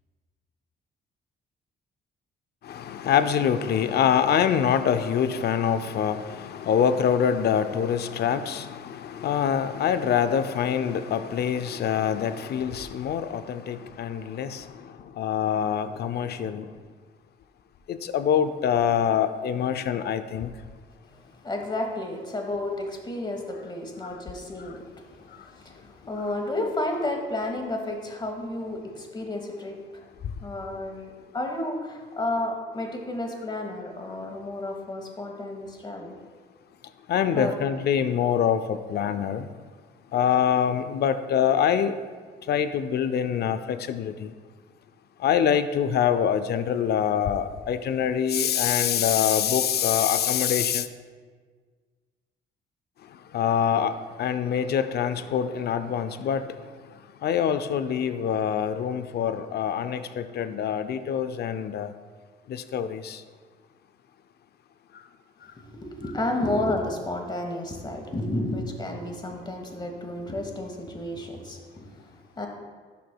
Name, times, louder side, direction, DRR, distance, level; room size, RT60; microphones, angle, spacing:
voice 1, 2.7-14.7 15.2-16.7 17.9-20.5 37.1-39.5 40.1-41.9 42.5-44.3 45.2-50.9 53.3-56.5 57.2-61.9 62.5-63.2, left 8 dB, 55° left, 11 dB, 0.5 m, -25 dB
voice 2, 21.0-30.1 30.4-36.1 37.3-37.6 65.6-72.5, left 1 dB, 20° left, 2 dB, 1.2 m, -32 dB
11.5 x 5.8 x 2.2 m, 1.5 s
cardioid pair, 90°, 20 cm